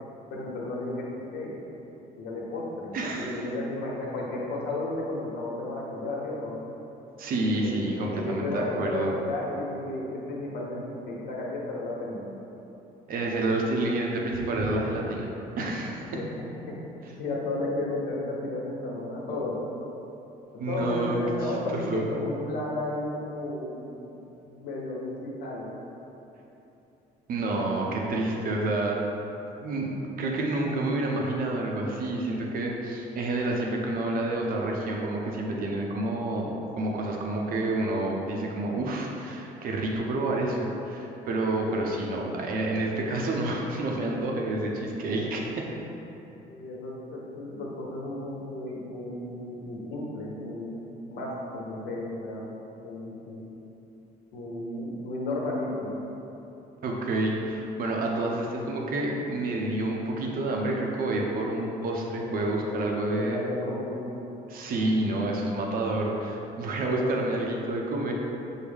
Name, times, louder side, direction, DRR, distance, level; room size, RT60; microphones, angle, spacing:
voice 1, 0.3-1.5 2.2-6.6 7.6-12.3 16.1-16.8 17.2-19.6 20.7-23.9 24.4-25.7 46.5-50.8 51.1-52.5 52.8-53.4 54.3-56.0 62.4-62.5 63.1-64.2 66.8-67.2, left 2 dB, 70° left, -4 dB, 1.1 m, -33 dB
voice 2, 2.9-3.4 7.2-9.1 13.1-15.3 15.6-16.2 20.6-21.2 21.7-22.0 27.3-29.1 29.6-45.7 56.8-63.4 64.5-68.1, right 2 dB, 60° right, 0 dB, 0.7 m, -29 dB
6.3 x 2.1 x 3.5 m, 3.0 s
cardioid pair, 110°, 17 cm